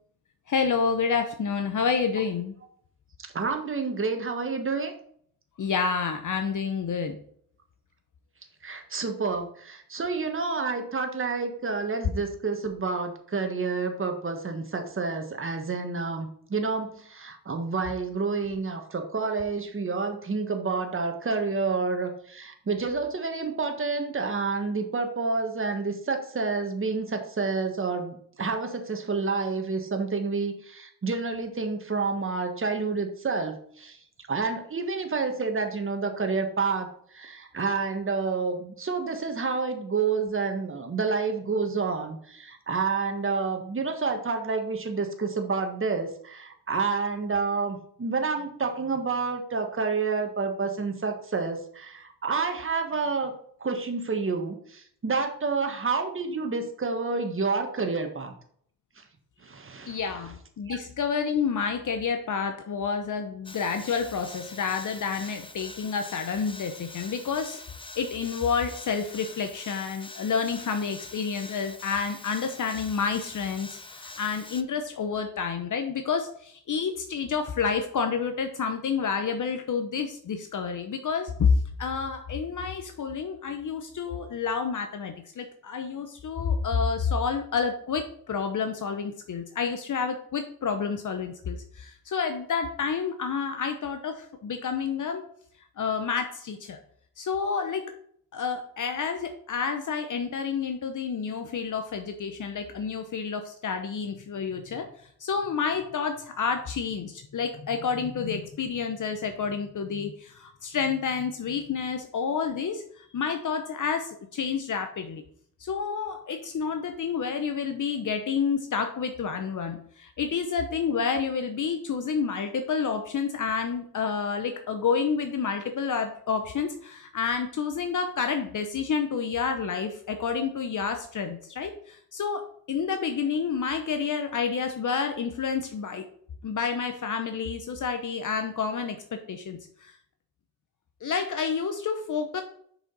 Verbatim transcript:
Hello, good afternoon. How are you doing? I'm doing great. How are you doing? Yeah, I'm doing good. Superb. So, you know, I thought like uh, let's discuss about career purpose and success, as in, um, you know, uh, while growing after college, we all think about our career, which is also very important, and the purpose and the success, being success or have a successful life is something we generally think from our childhood itself. And even if I'll say that, you know, the career path and uh, so this is how it goes and uh, the life goes on and uh, you know so I thought like we should discuss about this and uh, when I'm talking about uh, career purpose and success, I have a question for you that uh, how did you discover your career path? Yeah, discovering my career path was a gradual process rather than it taking a sudden decision because it involved self reflection, learning from the experiences, and understanding my strengths and interest over time, right? Because each stage of life contributed something valuable to this discovery. Because uh, in my schooling, I used to love mathematics. Like I used to uh, solve a quick problem solving skills. I used to have a quick problem solving skills. So at that time, uh, I thought of becoming a uh, maths teacher. So like uh, as as I entering into the new field of education, like a new field of study in future, so my thoughts are changed, like according to the experiences, according to the strengths, weakness, all this, my thoughts has changed rapidly. So it's not the thing where you will be getting stuck with one one. It is a thing where you will be choosing multiple options and uh, like uh, going with the multiple op- options and choosing a correct decision to your life according to your strengths, right? So in the beginning, my career ideas were influenced by by my family, society, and common expectations. Like I used to focus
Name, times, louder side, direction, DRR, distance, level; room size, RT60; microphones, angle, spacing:
voice 1, 0.5-2.6 5.6-7.2 59.9-67.6 68.0-81.5 81.8-95.2 95.8-96.8 97.2-97.9 98.3-104.9 105.2-115.2 115.6-136.0 136.4-139.9 141.0-142.4, left 6 dB, 55° left, 6 dB, 0.9 m, -29 dB
voice 2, 3.3-4.9 8.6-34.0 34.3-53.3 53.6-58.3 59.4-60.0 60.7-60.8, right 4 dB, 35° right, 6 dB, 1.5 m, -29 dB
sound 1, 63.4-74.6, left 2 dB, 15° left, 0.7 m, -45 dB
6.5 x 5.1 x 5.3 m, 0.63 s
cardioid pair, 90°, 36 cm